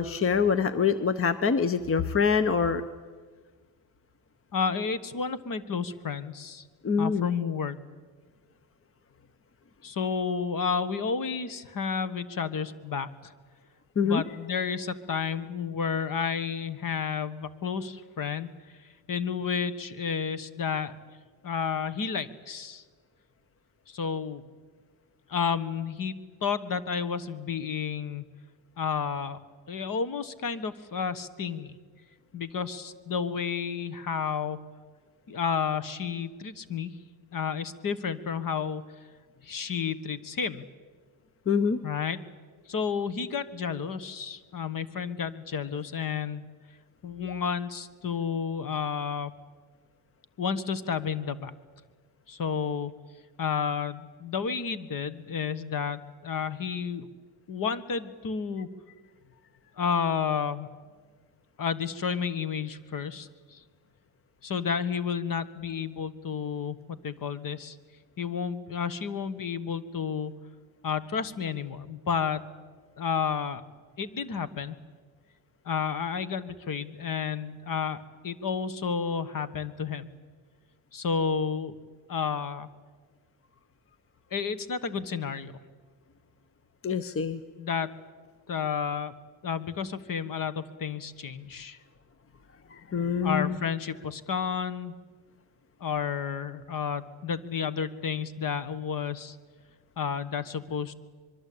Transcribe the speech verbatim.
Share what ha- re- what happened. Is it your friend or? Uh, it's one of my close friends uh, from Mm, work. So uh, we always have each other's back. But mm-hmm. there is a time where I have a close friend in which is that uh, he likes. So um, he thought that I was being uh, eh, almost kind of uh, stingy because the way how uh, she treats me uh, is different from how she treats him, Mm-hmm. right? So he got jealous. Uh, my friend got jealous and wants to uh, wants to stab in the back. So uh, the way he did is that uh, he wanted to uh, uh, destroy my image first, so that he will not be able to what they call this. He won't. Uh, she won't be able to uh, trust me anymore. But uh, it did happen. Uh, I got betrayed, and uh, it also happened to him. So uh, i- it's not a good scenario I see. that uh, uh, because of him, a lot of things change. Our Mm, friendship was gone, or uh, that the other things that was uh, that's supposed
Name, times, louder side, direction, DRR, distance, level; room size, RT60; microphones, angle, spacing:
voice 1, 0.0-2.8 6.8-7.3 14.0-14.2 41.5-41.8 86.8-87.4 92.7-93.6, left 6 dB, 30° left, 13 dB, 1.0 m, -25 dB
voice 2, 4.5-6.7 7.0-7.8 9.8-13.3 14.0-18.5 18.8-20.9 21.4-22.8 23.9-24.4 25.3-26.1 26.4-28.2 28.8-29.4 29.7-31.8 32.3-34.6 35.3-36.9 37.3-38.8 39.4-40.6 41.8-42.2 42.7-46.4 47.0-49.3 50.4-51.5 52.3-52.9 53.4-57.1 57.5-58.7 59.8-60.7 61.6-63.6 64.4-67.8 68.2-70.3 70.8-72.4 73.0-73.6 74.0-74.7 75.6-80.0 80.9-81.7 82.1-82.7 84.3-85.5 87.6-87.9 88.5-89.1 89.4-91.8 93.2-94.9 95.8-99.4 100.0-100.9, left 6 dB, 50° left, 15 dB, 1.6 m, -31 dB
24.5 x 22.5 x 8.7 m, 1.5 s
cardioid pair, 90°, 42 cm